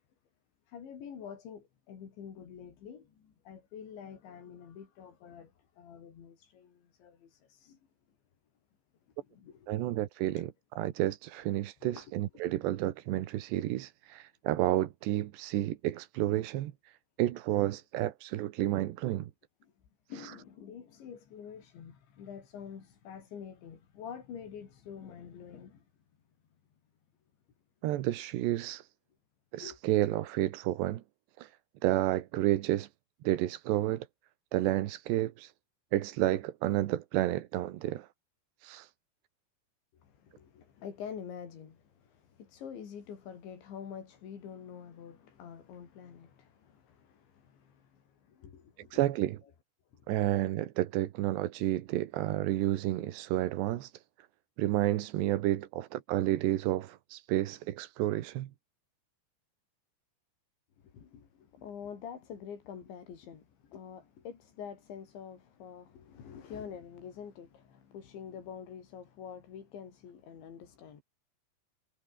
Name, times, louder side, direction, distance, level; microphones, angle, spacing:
voice 1, 0.7-7.8 9.2-10.0 10.3-10.4 11.8-12.1 19.6-19.7 20.1-25.8 29.6-29.8 40.0-49.0 49.9-50.0 60.8-71.0, left 7 dB, 80° left, 6.3 m, -47 dB
voice 2, 9.7-10.5 10.8-19.3 20.2-20.3 27.8-28.9 29.5-31.0 31.4-31.5 31.8-32.9 33.2-34.1 34.5-35.5 35.9-38.1 38.6-38.9 48.8-49.4 50.1-53.9 54.6-58.5, right 14 dB, 75° right, 3.4 m, -31 dB
omnidirectional pair, 5.1 m